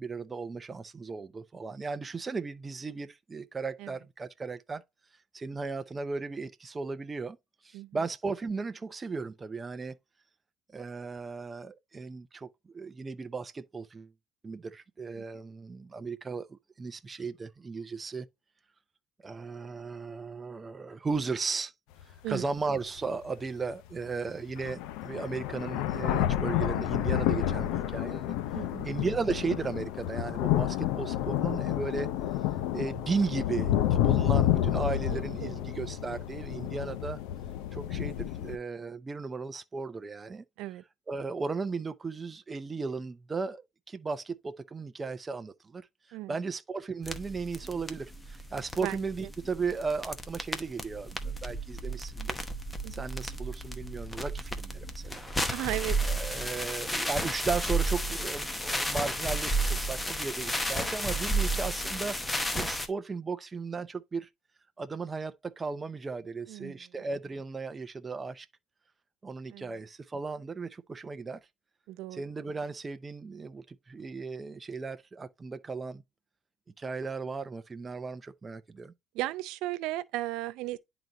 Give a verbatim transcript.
bir arada olma şansımız oldu falan. Yani düşünsene bir dizi, bir e, Evet. karakter, birkaç karakter senin hayatına böyle bir etkisi olabiliyor. Hı Ben hı. spor filmlerini çok seviyorum tabii. Yani Eee, en çok, eee, yine bir basketbol filmidir. Emm, Amerika'nın ismi şeydi, İngilizcesi, eee, Hoosiers. Hıı. Kazanma Arzusu adıyla, eee, yine bir Amerika'nın, eee, iç bölgelerinde, Indiana'da geçen bir hikâye. Hı hı. Indiana da şeydir Amerika'da, yani bu basketbol sporunun en böyle, eee, din gibi bulunan bütün ailelerin ilgi gösterdiği ve Indiana'da çok şeydir, eee, bir numaralı spordur yani. Evet. Eee, oranın bin dokuz yüz elli yılındaki basketbol takımının hikâyesi anlatılır. Evet. Bence spor filmlerinin en iyisi olabilir. Ya, spor filmleri Belki de. deyince tabii, eee, aklıma şey de geliyor, belki izlemişsindir. Hı hı. Sen nasıl bulursun bilmiyorum, Rocky filmleri mesela. A, evet. Eee, yani üçten sonra çok, eee, marjinalleşti, çok saçma bir yere gitti belki ama bir ve iki aslında bir spor film, boks filminden çok bir adamın hayatta kalma mücadelesi, Hımm. işte Adrian'la ya yaşadığı aşk, onun Evet. hikâyesi falandır ve çok hoşuma gider. Doğru. Senin de böyle, hani, sevdiğin, eee, bu tip, eee, şeyler, aklında kalan hikâyeler var mı, filmler var mı çok merak ediyorum. Yani şöyle, eee, hani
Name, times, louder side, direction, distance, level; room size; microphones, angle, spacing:
voice 1, 0.0-4.8 5.3-7.4 7.6-10.0 10.7-14.1 14.4-18.3 19.2-21.7 22.3-28.4 28.8-32.1 32.7-37.2 37.7-40.4 41.1-45.9 46.3-52.3 52.9-55.2 56.0-64.3 64.8-68.5 69.2-71.4 72.1-76.0 76.8-78.9, right 4 dB, 20° right, 0.5 m, -36 dB
sound 1, 22.0-22.1 22.8-22.9 24.1-24.2 24.5-38.6, left 12 dB, 90° left, 0.6 m, -30 dB
voice 2, 28.5-28.9 35.1-35.6 40.6-40.8 46.1-46.4 48.8-49.0 52.8-53.0 55.5-56.0 66.5-66.8 69.5-69.7 71.9-72.2 79.1-80.8, right 17 dB, 75° right, 0.5 m, -35 dB
sound 2, 47.0-62.9, right 1 dB, 10° left, 0.8 m, -33 dB
10.5 x 3.9 x 2.9 m
cardioid pair, 150°, 0 cm